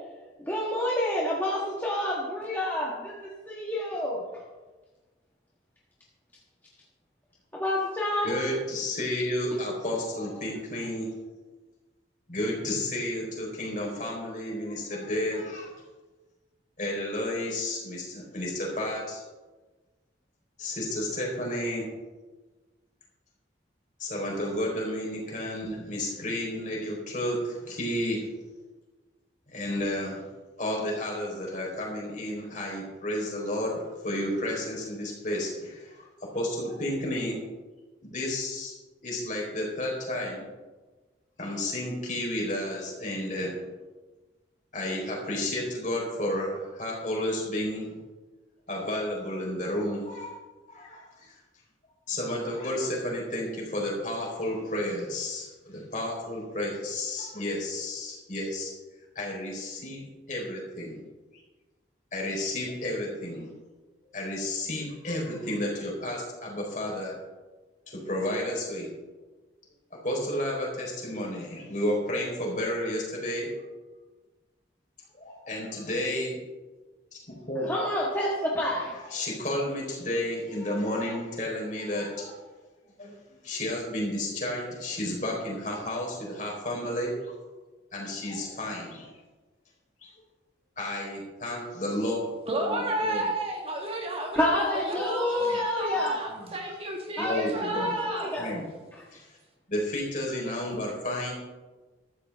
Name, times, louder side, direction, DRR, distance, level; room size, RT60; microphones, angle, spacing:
voice 1, 0.4-4.2 7.5-8.4 77.6-78.9 94.3-96.2 97.2-98.5, left 1 dB, 10° left, -5 dB, 1.6 m, -28 dB
voice 2, 8.2-11.1 12.3-15.7 16.8-19.2 20.6-21.9 24.0-28.3 29.5-30.2 30.6-37.4 38.0-38.7 39.0-40.4 41.4-43.6 44.7-47.9 48.7-50.3 50.7-51.4 52.1-58.7 59.1-61.0 62.1-63.5 64.1-67.2 67.9-68.9 70.0-73.5 75.2-76.4 77.3-77.7 79.1-82.4 83.0-87.3 87.9-89.1 90.0-90.1 90.8-92.3 92.6-93.2 95.5-95.6 97.2-97.9 98.4-98.6 99.1-99.3 99.7-101.3, left 1 dB, 40° left, -2 dB, 4.4 m, -32 dB
voice 3, 92.5-98.3, right 1 dB, 30° right, 1 dB, 1.7 m, -32 dB
15.0 x 13.0 x 3.6 m, 1.3 s
head